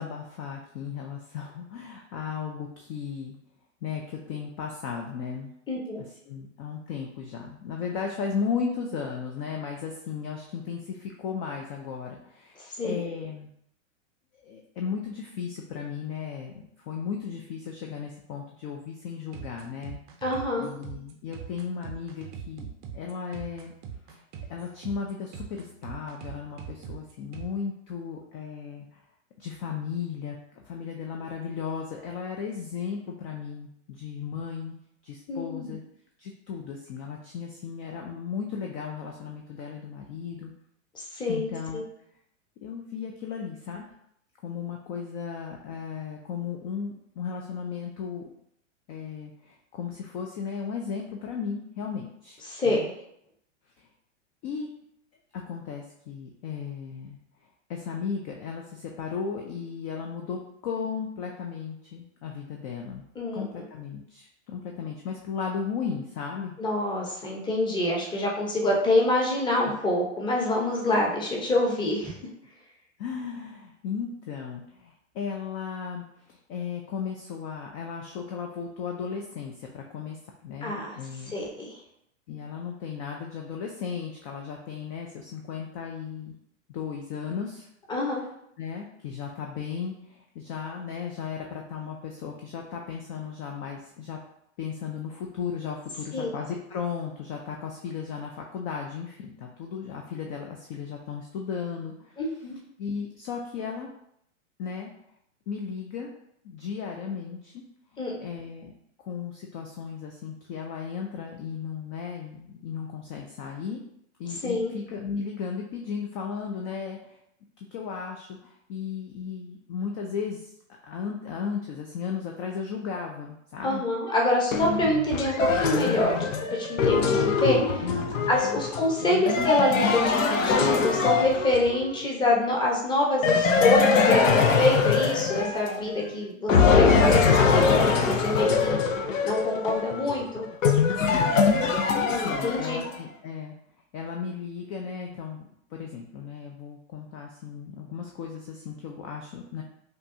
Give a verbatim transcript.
abafar aqui em relação a algo que, né, que eu tenho passado, né, Uhum. assim, há um tempo já. Na verdade faz muitos anos, né, mas assim, eu acho que intensificou mais agora. Sim. Eh, é muito difícil pra mim, né, foi muito difícil eu chegar nesse ponto de ouvir sem julgar, né. Aham. E e eu tenho uma amiga que ela é ela tinha uma vida super estável, ela era uma pessoa, assim, muito, eh, de família, a família dela maravilhosa, ela era exemplo pra mim de mãe, de esposa, Uhum. de tudo, assim, ela tinha, assim, era muito legal o relacionamento dela e do marido. Sim, Então, sim. eu vi aquilo ali, sabe, como uma coisa, eh, como um um relacionamento, eh, como se fosse, né, um exemplo pra mim, realmente, né. Sei. E acontece que, eh, essa amiga, ela se separou e ela mudou completamente a vida dela, Uhum. completamente, completamente, mas para o lado ruim, sabe. Nossa, entendi, acho que eu já consigo até imaginar um pouco, mas vamos lá, deixa eu te ouvir. Então, ela, eh, começou a ela achou que ela voltou à adolescência pra começar, né, Ah, eh, sei. e ela não tem nada de adolescente, que ela já tem, né, seus cinquenta e dois anos, Aham. né, que já tá bem, já, né, já era pra estar uma pessoa que já tá pensando já mais já pensando no futuro, já o futuro já Sim. quase pronto, já tá com as filhas já na faculdade, enfim, tá tudo já a filha dela as filhas já estão estudando. Uhum. E só que ela, né, me liga diariamente, Hum. eh, com situações, assim, que ela entra e não, né, e não consegue sair, e e Sim. fica me ligando e pedindo, falando, né, que que eu acho, e e muitas vezes an antes, assim, anos atrás eu julgava, sabe. Aham. Agora só pra eu E entender um pouquinho melhor, desculpa te interromper, as os conselhos que ela lhe vem te pedindo são referentes a no às novas escolhas que ela tem feito, é isso? Essa vida que você parece que você meio que não concorda muito? Entendi. E é, ela me liga, né, então, por exemplo, né, eu vou contar, assim, algumas coisas, assim, que eu acho, né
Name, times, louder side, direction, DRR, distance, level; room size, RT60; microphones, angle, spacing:
voice 1, 0.0-3.4 3.8-5.5 6.3-13.5 14.4-20.0 20.6-23.8 24.1-24.2 24.5-29.0 29.4-34.7 35.0-35.8 36.2-40.5 41.3-41.8 42.6-43.8 44.4-48.2 48.9-52.4 52.7-52.9 54.4-54.7 55.3-57.2 57.7-63.1 63.3-66.5 73.0-76.0 76.5-80.2 80.4-81.3 82.3-86.3 86.7-87.7 88.6-94.2 94.6-102.2 102.8-103.9 104.6-104.9 105.5-106.1 106.4-107.6 108.2-108.7 109.1-113.8 114.2-117.2 117.7-120.5 120.8-123.8 125.8-126.3 127.8-128.7 129.0-129.5 141.0-141.8 142.1-143.6 143.9-145.4 145.7-149.6, left 6 dB, 30° left, 1 dB, 0.4 m, -35 dB
voice 2, 5.7-6.0 12.8-13.0 20.2-20.7 35.3-35.7 40.9-41.8 52.5-52.8 63.2-63.6 66.6-72.2 80.6-81.0 81.3-81.8 87.9-88.2 96.1-96.3 102.2-102.6 108.0-108.2 114.4-114.7 123.6-126.1 126.6-127.8 128.3-138.8 139.2-140.5 142.1-142.8, left 1 dB, 10° left, -2 dB, 0.8 m, -26 dB
sound 1, 19.3-27.6, right 8 dB, 25° right, 0.5 m, -41 dB
sound 2, 124.5-131.9 133.2-136.1 136.5-143.0, left 5 dB, 80° left, 0.7 m, -23 dB
5.3 x 2.3 x 2.7 m, 0.74 s
hypercardioid pair, 125°, 38 cm